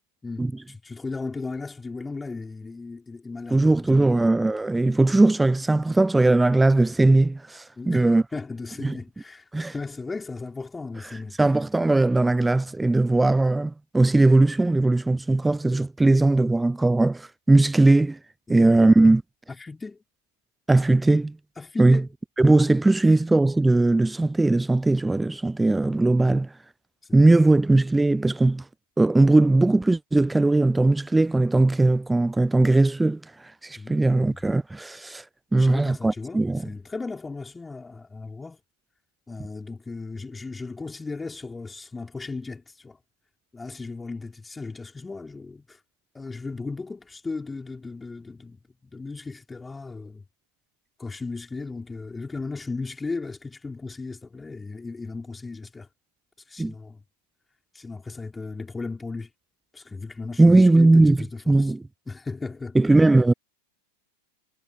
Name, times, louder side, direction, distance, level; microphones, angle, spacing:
voice 1, 0.2-4.2 7.8-11.4 13.1-13.2 19.6-20.0 21.6-22.1 23.0-23.1 27.0-27.3 33.8-34.4 35.5-38.6 39.3-43.0 43.5-45.8 46.1-50.2 51.0-55.9 56.4-57.0 57.7-59.3 59.7-61.7 62.1-62.8, left 3 dB, 10° left, 5.1 m, -36 dB
voice 2, 3.5-8.2 8.8-8.9 9.5-9.7 11.4-18.2 18.5-19.2 20.7-21.4 21.8-22.0 22.4-26.5 27.1-28.6 29.0-33.2 33.6-35.2 35.5-36.6 56.6-56.7 60.4-61.2 61.5-61.8 62.8-63.3, right 2 dB, 5° right, 0.3 m, -19 dB
figure-of-eight pair, 90°, 0 cm